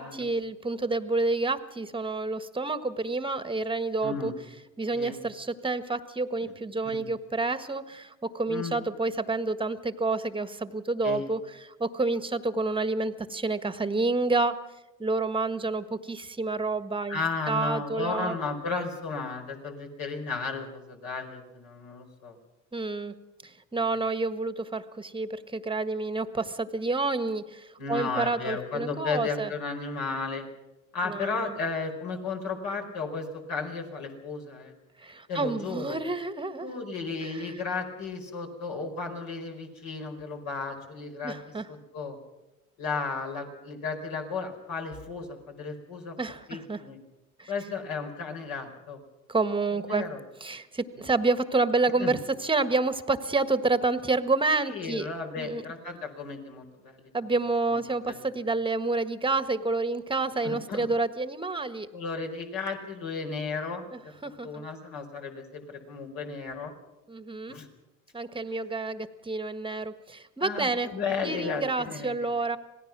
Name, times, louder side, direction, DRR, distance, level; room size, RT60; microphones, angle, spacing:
voice 1, 0.0-4.3 4.8-14.6 15.0-17.2 17.5-18.4 22.7-23.1 23.4-29.5 31.0-31.5 35.0-36.7 37.2-37.4 41.2-41.7 46.2-46.8 47.4-47.5 49.3-50.0 50.4-55.1 55.4-55.6 57.1-61.9 63.9-64.6 67.1-67.6 68.1-70.9 71.2-72.6, right 3 dB, 10° right, 12 dB, 1.5 m, -29 dB
voice 2, 4.0-4.3 4.9-5.2 6.4-6.5 6.8-7.1 8.5-8.8 11.0-11.3 17.1-22.4 23.8-23.9 27.8-30.5 30.9-34.7 35.3-36.0 36.6-42.2 42.8-46.2 46.5-47.0 47.5-49.0 49.9-50.2 52.0-52.2 54.6-57.0 57.7-57.8 58.1-58.2 60.4-60.9 61.9-63.9 64.2-66.7 67.5-67.7 70.4-72.1, left 4 dB, 60° left, 2 dB, 5.0 m, -34 dB
26.0 x 18.0 x 6.1 m, 1.0 s
hypercardioid pair, 70°, 40 cm